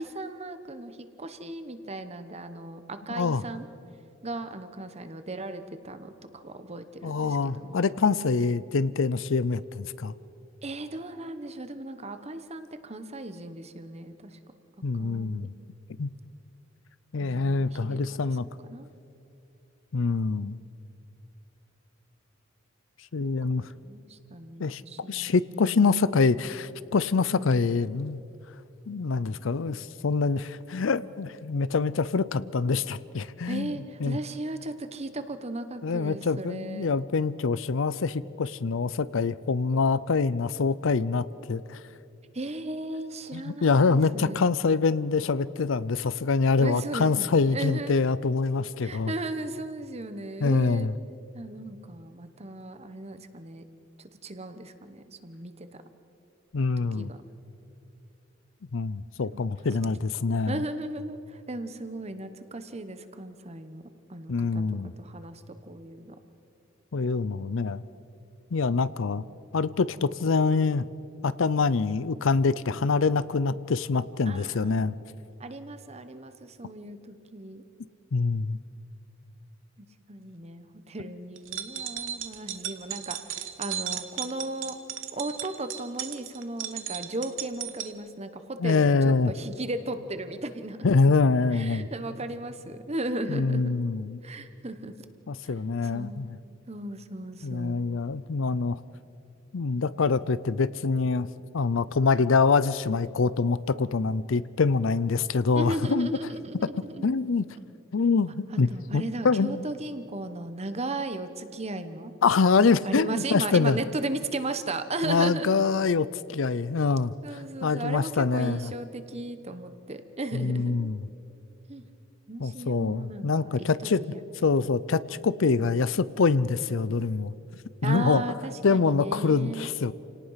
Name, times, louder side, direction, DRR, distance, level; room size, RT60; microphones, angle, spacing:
voice 1, 0.0-3.7 4.2-8.1 10.6-14.4 15.0-15.5 17.2-18.4 18.6-18.9 23.6-25.9 33.5-36.9 42.3-44.5 46.6-48.0 48.8-50.9 51.3-53.6 54.0-55.8 57.0-57.2 60.5-63.8 64.1-64.6 65.0-66.2 74.3-74.8 75.4-77.6 79.8-84.7 85.1-90.8 91.5-93.7 94.2-94.9 95.5-95.6 95.8-96.3 96.7-97.8 105.5-107.1 108.7-112.1 112.8-115.7 117.2-120.9 121.7-121.8 122.3-124.2 127.8-129.7, right 2 dB, 30° right, 10 dB, 1.1 m, -36 dB
voice 2, 3.1-3.4 7.0-10.1 14.8-15.5 16.0-16.1 17.1-18.5 19.9-20.6 23.1-23.6 24.6-24.8 25.1-28.2 28.9-33.7 34.0-34.2 35.8-41.8 43.3-49.1 50.4-50.9 56.5-57.1 58.7-60.6 64.3-64.9 66.9-67.8 68.5-69.2 69.5-70.8 71.2-74.9 78.1-78.6 88.6-89.3 90.8-91.9 93.3-94.2 95.3-96.3 97.4-98.8 99.5-101.3 101.5-106.1 107.0-107.5 107.9-109.6 112.2-113.8 115.0-117.1 117.6-118.7 120.3-121.0 122.4-124.0 124.4-127.3 127.8-128.2 128.6-129.9, left 4 dB, 70° left, 18 dB, 0.5 m, -25 dB
sound 1, 81.4-87.9, right 10 dB, 70° right, 1.3 m, -35 dB
28.0 x 18.5 x 5.8 m, 2.8 s
head